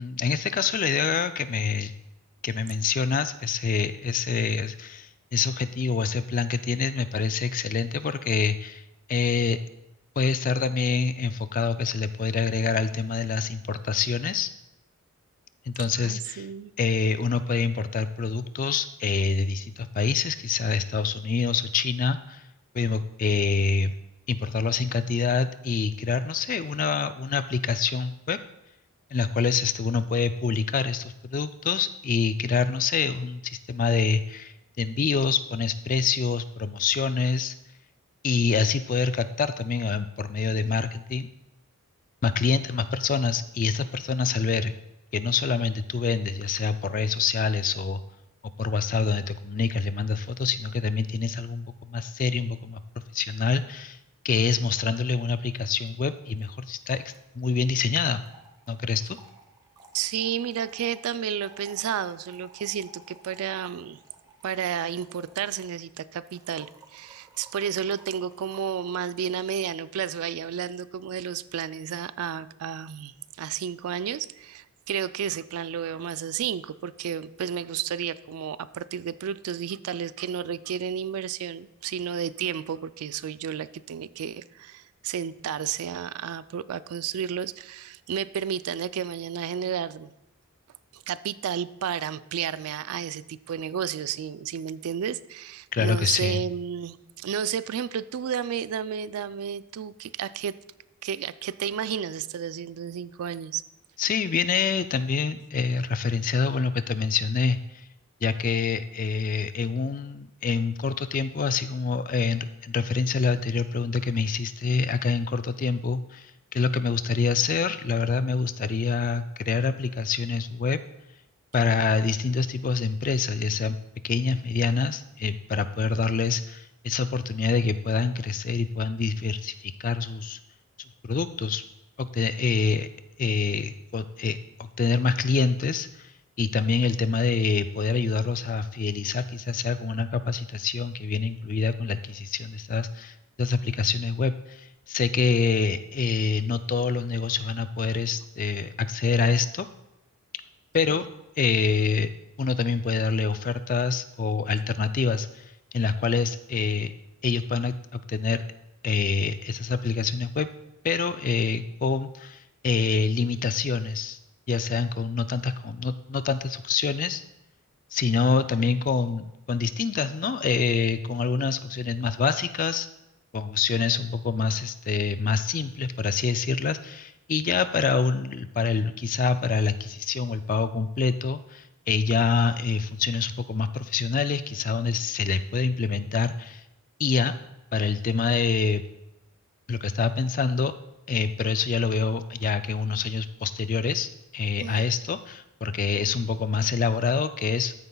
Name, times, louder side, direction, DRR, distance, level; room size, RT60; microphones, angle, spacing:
voice 1, 0.0-1.9 2.4-8.8 9.1-9.6 10.2-14.5 15.7-16.5 16.8-22.4 22.7-23.9 24.3-28.4 29.1-37.5 38.2-41.3 42.2-44.7 45.1-48.0 48.6-54.0 54.2-58.2 58.7-59.2 95.7-96.4 104.0-107.8 108.2-120.8 121.5-123.8 124.0-130.4 131.0-131.6 132.0-132.9 133.2-136.1 136.4-149.7 150.7-151.1 151.4-152.1 152.4-155.5 155.7-156.9 157.2-158.4 158.8-160.5 160.8-164.2 164.5-167.2 167.9-172.9 173.3-186.6 187.0-187.4 187.7-188.8 189.7-190.7 191.1-197.7, left 5 dB, 35° left, 13 dB, 0.3 m, -26 dB
voice 2, 15.9-16.7 59.9-64.0 64.4-90.1 90.9-100.5 101.0-103.6 150.9-151.0 194.6-194.9, right 8 dB, 80° right, 16 dB, 0.4 m, -32 dB
Trickle dribble / Fill (with liquid), 55.5-55.6 55.8-55.9 56.1-69.2, right 2 dB, 15° right, 0.8 m, -55 dB
13.5 x 9.4 x 2.3 m, 0.91 s
head